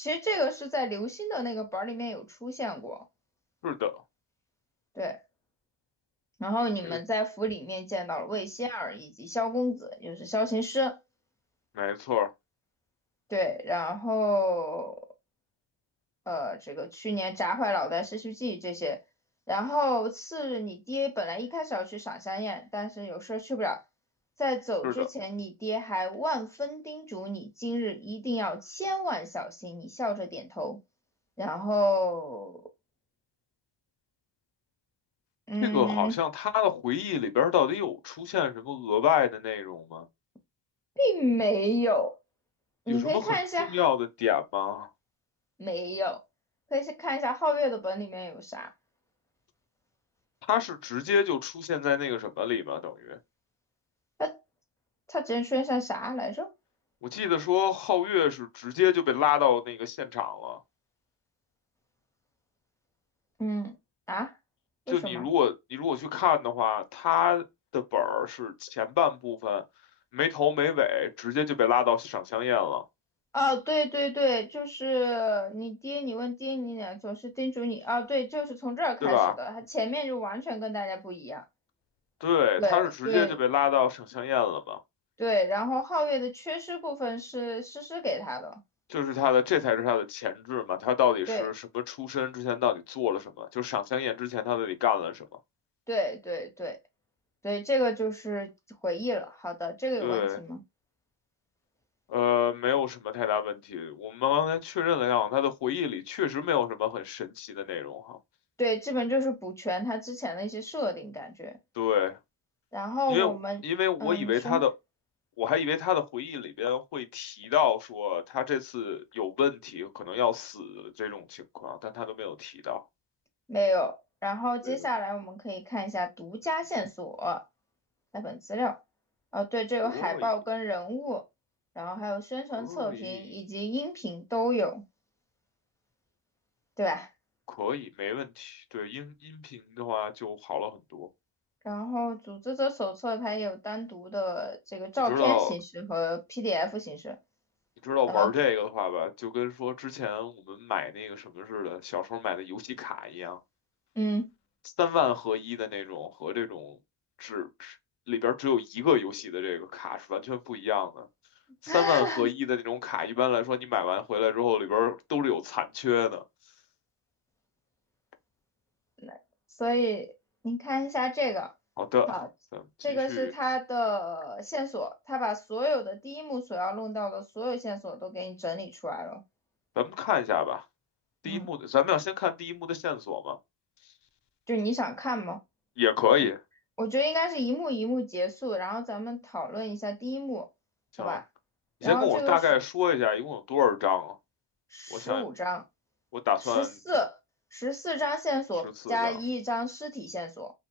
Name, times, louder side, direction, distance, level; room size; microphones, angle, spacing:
voice 1, 0.0-3.0 5.0-5.2 6.4-11.0 13.3-15.0 16.3-19.0 19.5-23.8 24.4-30.8 31.4-32.6 35.5-36.2 41.0-42.2 42.9-43.8 45.6-46.2 46.7-48.7 54.2-54.4 55.1-56.5 63.4-63.7 64.1-64.3 64.9-65.3 73.3-81.4 82.6-83.3 85.2-88.6 91.3-91.5 95.9-96.8 97.4-98.5 98.8-100.6 108.6-111.5 112.7-113.6 114.0-114.6 123.5-127.4 128.1-128.8 129.3-131.2 131.8-134.8 136.8-137.1 141.6-147.2 148.1-148.3 154.0-154.3 161.7-162.3 169.0-169.1 169.6-170.1 170.4-171.5 172.1-172.3 172.8-179.2 181.2-181.5 184.5-185.4 186.8-190.5 191.0-191.2 191.8-192.4 194.7-195.6 196.4-197.2 197.5-200.5, left 1 dB, 5° left, 0.7 m, -31 dB
voice 2, 3.6-4.0 6.8-7.0 11.7-12.3 24.8-25.1 35.6-40.1 42.9-44.9 50.5-53.2 57.0-60.6 64.9-67.5 67.7-69.6 70.1-72.8 79.0-79.3 82.2-84.8 88.9-95.3 100.0-100.4 102.1-108.2 111.8-112.2 113.1-113.4 113.6-114.7 115.4-122.8 124.7-124.8 129.8-130.3 132.6-133.3 137.5-141.1 145.1-145.5 147.8-153.4 154.8-156.8 157.2-157.8 158.1-161.0 161.6-166.2 171.8-172.2 172.9-173.3 179.8-180.6 181.2-183.4 185.8-186.4 191.0-191.2 191.8-194.2 194.9-195.2 196.3-196.7 198.8-199.1, left 10 dB, 60° left, 0.5 m, -28 dB
2.7 x 2.1 x 2.9 m
cardioid pair, 75°, 48 cm